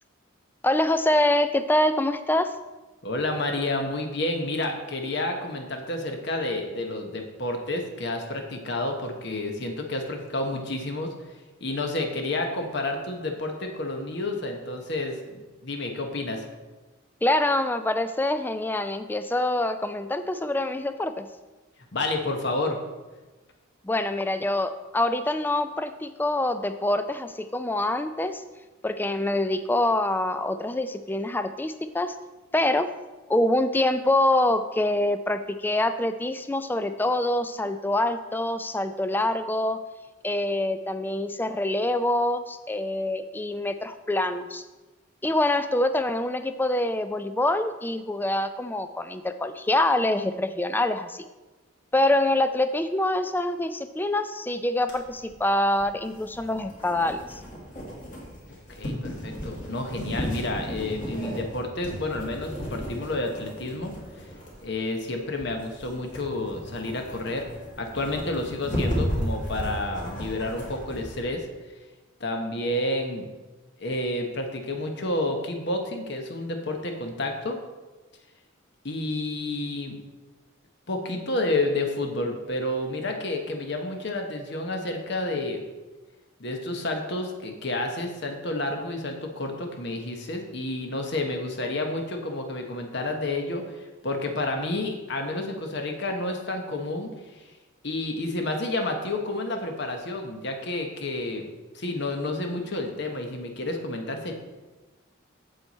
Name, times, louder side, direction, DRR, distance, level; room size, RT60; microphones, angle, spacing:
voice 1, 0.6-2.5 17.2-21.3 23.8-28.4 28.8-32.1 32.5-32.9 33.3-39.8 40.2-44.6 45.2-51.2 51.9-57.4, left 1 dB, 10° left, 10 dB, 0.3 m, -25 dB
voice 2, 3.0-11.1 11.6-15.2 15.6-16.4 21.9-22.8 58.4-63.9 64.6-67.4 67.8-71.5 72.2-73.3 73.8-77.6 78.8-80.0 80.9-85.6 86.4-97.5 97.8-101.5 101.7-104.3, left 2 dB, 55° left, 3 dB, 1.1 m, -30 dB
sound 1, 54.9-71.2, equal, 40° left, 2.5 m, -35 dB
7.8 x 7.8 x 4.2 m, 1.2 s
head